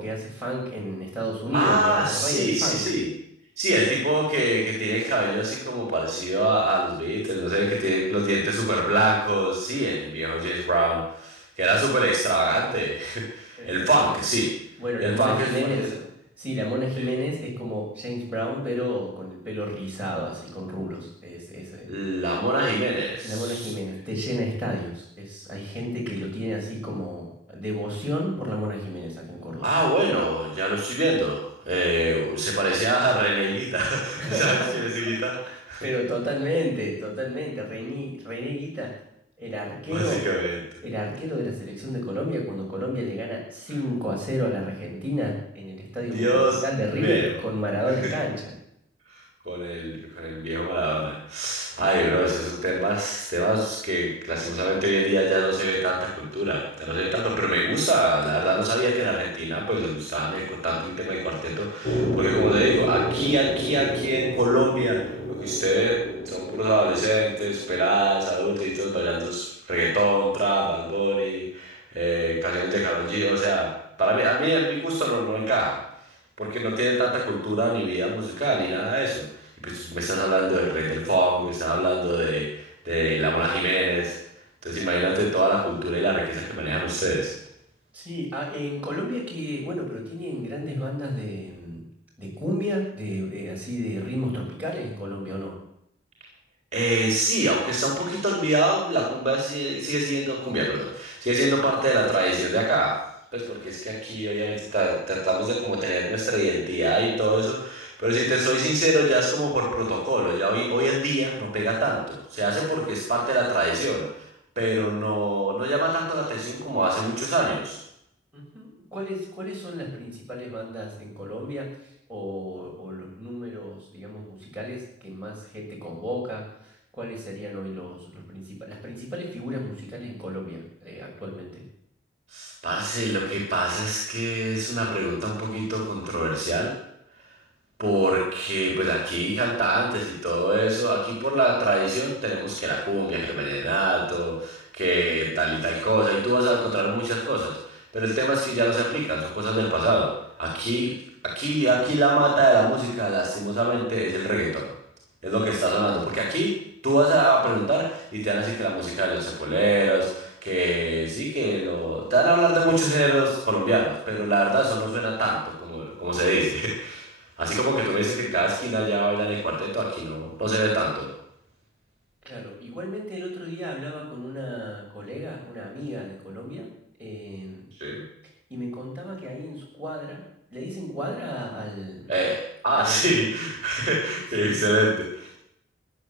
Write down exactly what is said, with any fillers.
que hace funk en Estados Unidos, Ah, el rey del sí, sí, funk. sí. Sí, el tipo que, que tiene el cabello así como parecido a, a los Beatles, no sé, que tiene los dientes súper blancos, sí, el viejo James Brown, que era súper extravagante. El funk, Exacto. sí. Bueno, la El Mona funk es muy Jiménez, interesante. sí, la Mona Sí. Jiménez es como James Brown, pero con el pelo rizado, así, con rulos. Es, es, eh, La Mona La Mona Jiménez. Jiménez te llena estadios. Es, hay gente que lo tiene así como devoción por la Mona Jiménez acá en Córdoba. Ah, bueno, ya lo estoy viendo. Eh, se parecía a Reneguita. ¿Sabes quién es Higuita? Pero totalmente, totalmente. René, René Guita, el arquero, Básicamente. el arquero de la selección de Colombia, cuando Colombia le gana cinco a cero a la Argentina en el Estadio Monumental Dios de River mío. con Maradona en cancha. Con el, con el viejo Maradona. Ay, bro, esos son temas, temas que lastimosamente hoy en día ya no se ve tanta cultura, ya no se ve tanto, pero me gusta, la verdad no sabía que en Argentina pues les gustaba me- tanto el tema del cuarteto, porque como te digo, aquí, aquí, aquí en Colombia, lo que ustedes son puros adolescentes, peladas, adultos, bailando reggaetón, trap, Bad Bunny, eh, canciones de Karol G, o sea, para mí, a mí, a mi gusto no, no encaja porque no tienen tanta cultura ni vida musical ni nada de eso. Y pues me están hablando del rey del funk, me están hablando de, de la Mona Jiménez. Entonces imagínate toda la cultura y la riqueza que manejan ustedes. Sí, ah, en Colombia que, bueno, pero tienen grandes bandas de, de cumbia, de, de- así de ritmos tropicales en Colombia, ¿o no? Eh, sí, aunque está un poquito olvidado, la cumbia sigue, sigue siendo cumbia, perdón, sigue siendo parte de la tradición de acá. Pues porque es que aquí obviamente tra- tratamos de como tener nuestra identidad y todo eso, pero si te soy sincero, ya es como por protocolo, ya hoy, hoy en día no pega tanto, se hace porque es parte de la tradición, pero no, no llama tanto la atención como hace muchos años. Ujú. ¿Cuáles, cuáles son las principales bandas en Colombia o, o los números, digamos, musicales que más gente convoca? ¿Cuáles serían hoy los, los principales, las principales figuras musicales en Colombia eh, actualmente? Parce, lo que pasa es que es una pregunta un poquito controversial, porque pues aquí cantantes y todo eso, aquí por la tradición tenemos que la cumbia, que el vallenato, que tal y tal cosa, y tú vas a encontrar muchas cosas, pero el tema es que ya no se aplican, son cosas del pasado. Aquí, aquí, aquí la mata de la música, lastimosamente, es el reggaetón, es lo que está sonando, porque aquí tú vas a preguntar y te van a decir que la música de los cepoleros, que sí, que lo, te van a hablar de muchos géneros colombianos, pero la verdad eso no suena tanto como, como se dice. Así como que tú me dices que cada esquina ya bailan el cuarteto, aquí no, no se ve tanto. Claro, igualmente el otro día hablaba con una colega, una amiga de Colombia, eh, Sí. y me contaba que ahí en su cuadra, le dicen cuadra al, Eh, ah, al, sí. Excelente.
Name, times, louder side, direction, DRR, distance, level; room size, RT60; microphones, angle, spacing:
voice 1, 0.0-2.8 13.6-14.2 14.8-15.9 16.4-21.9 23.2-29.7 34.2-35.1 35.4-38.9 39.4-40.2 40.8-48.5 51.8-52.2 87.9-91.8 92.2-95.6 118.3-131.6 172.3-176.7 177.0-177.7 178.5-180.2 180.5-182.1 182.8-183.0 184.4-184.6, equal, 10° right, -4 dB, 7.0 m, -31 dB
voice 2, 1.5-3.1 3.6-14.5 15.0-15.9 17.0-17.1 21.9-23.7 29.6-31.4 31.7-35.3 35.7-35.8 39.9-40.6 46.1-46.6 46.9-47.3 49.1-73.7 74.0-75.8 76.4-84.2 84.6-87.3 96.7-102.9 103.3-114.2 114.6-117.8 132.3-136.7 137.8-150.1 150.4-150.9 151.2-154.7 155.2-156.5 156.8-171.1 177.8-178.0 182.1-185.4, right 1 dB, 40° right, 0 dB, 3.7 m, -24 dB
sound 1, 61.8-68.1, equal, 50° left, 5.2 m, -30 dB
15.0 x 11.0 x 8.0 m, 0.74 s
head